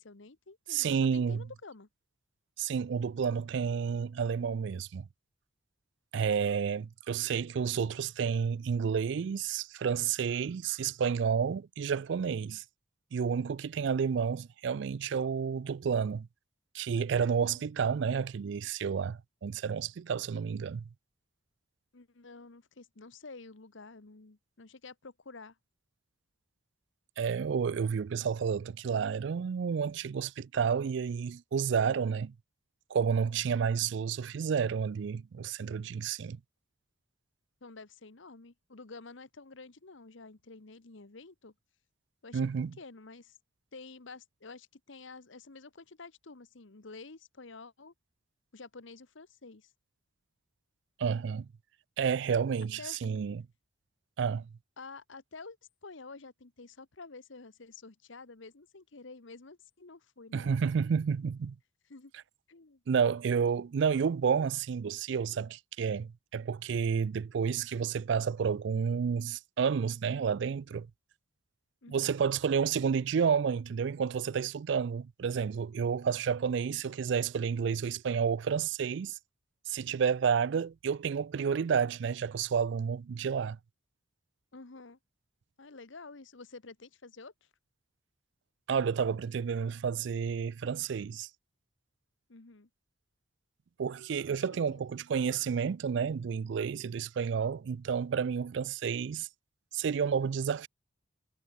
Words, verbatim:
Eu nem tentei, sim, eu só tentei no do Gama. Sim, o do plano tem alemão mesmo. É, eu sei que os outros têm inglês, francês, espanhol e japonês. E o único que tem alemão realmente é o do plano, que era no hospital, né? Aquele seu lá. Antes era um hospital, se eu não me engano. Não, não fiquei. Não sei o lugar. Não, não cheguei a procurar. É, eu, eu vi o pessoal falando que lá era um antigo hospital e aí usaram, né? Como não tinha mais uso, fizeram ali o centro de ensino. Então deve ser enorme. O do Gama não é tão grande, não. Já entrei nele em evento. Eu achei Uhum. pequeno, mas tem bast... eu acho que tem as... essa mesma quantidade de turma, assim, inglês, espanhol, o japonês e o francês. Uhum. É, realmente, Até, sim. Ah, a... Até o espanhol eu já tentei só pra ver se eu ia ser sorteada, mesmo sem querer, e mesmo assim não fui, não. não, eu. Não, e o bom, assim, do C I O, sabe o que que é? É porque depois que você passa por alguns anos, né, lá dentro, você Uhum. pode escolher um segundo idioma, entendeu? Enquanto você está estudando. Por exemplo, eu faço japonês, se eu quiser escolher inglês ou espanhol ou francês, se tiver vaga, eu tenho prioridade, né? Já que eu sou aluno de lá. Uhum. Ah, legal isso. Você pretende fazer outro? Ah, olha, eu estava pretendendo fazer francês, Uhum. porque eu já tenho um pouco de conhecimento, né, do inglês e do espanhol, então para mim o francês seria um novo desafio.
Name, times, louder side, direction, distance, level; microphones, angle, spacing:
voice 1, 0.0-1.9 17.3-17.7 21.9-25.6 37.6-41.5 42.2-42.5 42.8-43.4 43.7-47.9 48.5-49.7 52.8-53.1 54.8-60.5 61.8-62.1 62.5-62.8 71.8-72.1 84.5-85.0 85.6-87.5 92.3-92.7 94.3-94.8, left 3 dB, 70° left, 1.2 m, -50 dB
voice 2, 0.7-1.4 2.6-5.0 6.1-12.6 13.1-16.3 16.7-20.8 27.2-32.3 32.9-36.4 42.3-42.7 51.0-51.5 52.0-53.4 54.2-54.5 60.3-61.6 62.9-70.9 71.9-79.2 79.7-83.6 88.7-91.3 93.8-99.3 99.7-100.7, right 6 dB, 65° right, 0.3 m, -30 dB
head